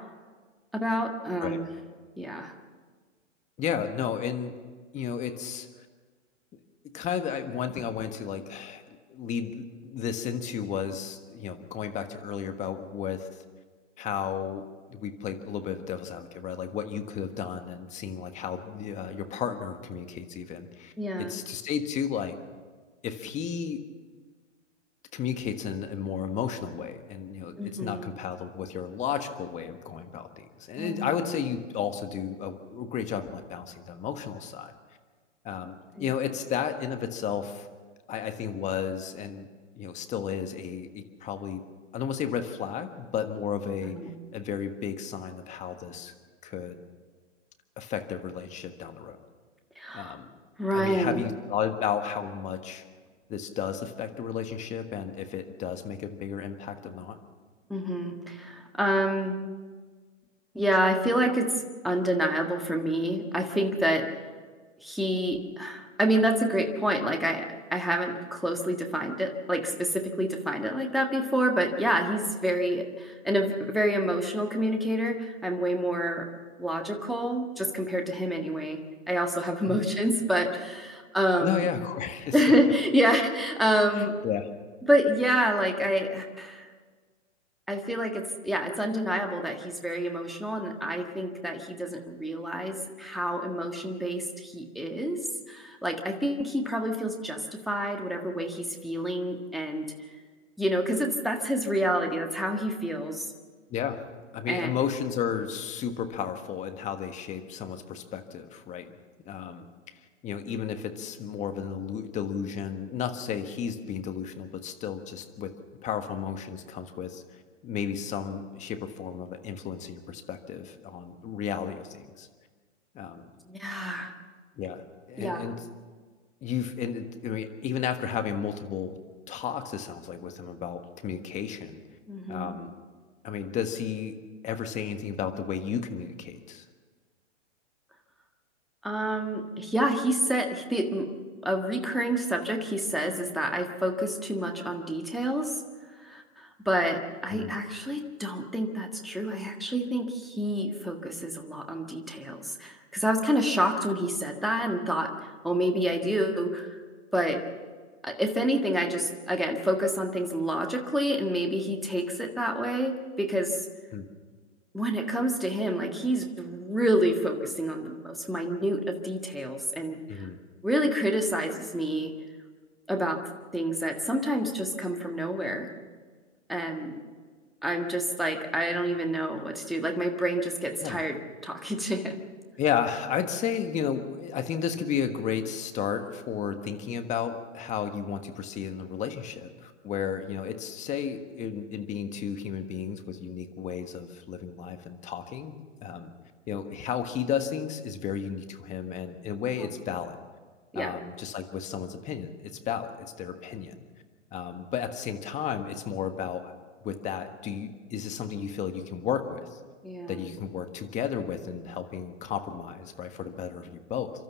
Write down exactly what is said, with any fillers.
about. Right. Um, yeah. Yeah, no, and, you know, it's kind of I one thing I wanted to, like, lead this into was, you know, going back to earlier about with how we played a little bit of devil's advocate, right? Like, what you could have done and seeing, like, how, uh, your partner communicates even. Yeah. It's to say too, like, if he communicates in a more emotional way and, you know, it's not Mhm. compatible with your logical way of going about things, and it I would say you also do a great job of, like, balancing the emotional side. Um, you know, it's that in of itself, I, I think was and you know still is a, a probably I don't want to say red flag, but more of a Uh-huh. a very big sign of how this could affect their relationship down the road. Um, I mean, have you Right. thought about how much this does affect the relationship and if it does make a bigger impact or not? Mhm. Um, yeah, I feel like it's undeniable for me. I think that he I mean, that's a great point. Like I I haven't closely defined it, like specifically defined it like that before, but yeah, he's very and a v- very emotional communicator. I'm way more logical just compared to him anyway. I also have Mhm. emotions, but No, um yeah, of course. yeah, um Yeah. but yeah, like I I feel like it's yeah, it's undeniable that he's very emotional, and I think that he doesn't realize how emotion-based he is. Like, I think he probably feels justified whatever way he's feeling and, you know, because it's that's his reality, that's how he feels, Yeah. I mean, and emotions are super powerful in how they shape someone's perspective, right? Um, you know, even if it's more of an illu- delusion, not to say he's being delusional, but still just with powerful emotions comes with maybe some shape or form of influencing your perspective on reality of things. Um, yeah. yeah. And, Yeah. and you've, and it- I mean, even after having multiple talks, it sounds like with him about communication, Mhm. um, I mean, does he ever say anything about the way you communicate? Um, yeah, he said the m a recurring subject he says is that I focus too much on details. But I Mm, actually don't think that's true. I actually think he focuses a lot on details. Because I was kinda shocked when he said that and thought, "Oh, maybe I do." But, uh, if anything, I just, again, focus on things logically, and maybe he takes it that way because mm, when it comes to him, like, he's really focusing on the most minute of details and mhm. really criticizes me about things that sometimes just come from nowhere. And I'm just like, I don't even know what to do. Like my brain just gets Yeah. tired talking to him. Yeah, I'd say, you know, I think this could be a great start for thinking about how you want to proceed in the relationship. Where, you know, it's say in, in being two human beings with unique ways of living life and talking, um, you know, how he does things is very unique to him. And in a way, it's valid. Yeah. Um, just like with someone's opinion, it's valid, it's their opinion. Um, but at the same time, it's more about with that, do you, is this something you feel like you can work with? That Yeah. you can work together with and helping compromise, right, for the better of you both.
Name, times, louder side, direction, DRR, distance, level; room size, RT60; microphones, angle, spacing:
voice 1, 0.7-1.7 2.2-2.5 21.0-21.4 27.6-28.1 30.8-31.2 36.0-36.1 43.8-44.1 49.8-50.2 50.6-51.2 57.7-59.4 60.5-61.5 61.8-64.1 64.8-76.3 76.6-78.8 79.1-81.7 82.3-84.1 84.9-86.7 87.7-95.2 95.5-100.1 100.6-103.2 104.5-104.7 123.5-124.1 125.2-125.5 132.1-132.6 138.8-141.1 141.4-145.5 146.0-156.7 157.1-157.4 158.0-163.6 164.7-170.3 170.6-172.1 172.9-173.2 173.5-175.7 176.5-177.0 177.6-181.2 181.4-182.2 200.7-201.0 209.8-210.3, equal, ahead, 2 dB, 1.6 m, -28 dB
voice 2, 3.6-4.6 4.9-5.7 6.9-8.8 9.1-13.3 14.0-20.9 21.2-22.3 23.0-23.8 25.1-34.7 35.4-37.7 38.1-39.5 39.8-41.6 41.9-44.0 44.3-46.1 46.4-46.8 47.8-49.2 49.9-50.3 50.7-52.8 53.3-57.2 79.7-79.9 81.4-82.3 83.9-84.5 103.7-104.0 104.3-108.9 109.2-109.6 110.2-115.5 115.8-117.2 117.6-122.3 122.9-123.3 124.6-125.5 126.4-129.0 129.3-131.8 132.3-132.7 133.2-134.2 134.4-136.6 147.3-147.6 163.9-164.1 170.1-170.4 180.8-181.0 182.6-196.1 196.5-200.2 200.7-203.7 204.3-206.5 206.8-209.6 210.1-214.1, left 8 dB, 20° left, 7 dB, 1.5 m, -33 dB
29.5 x 13.0 x 7.2 m, 1.5 s
hypercardioid pair, 130°, 37 cm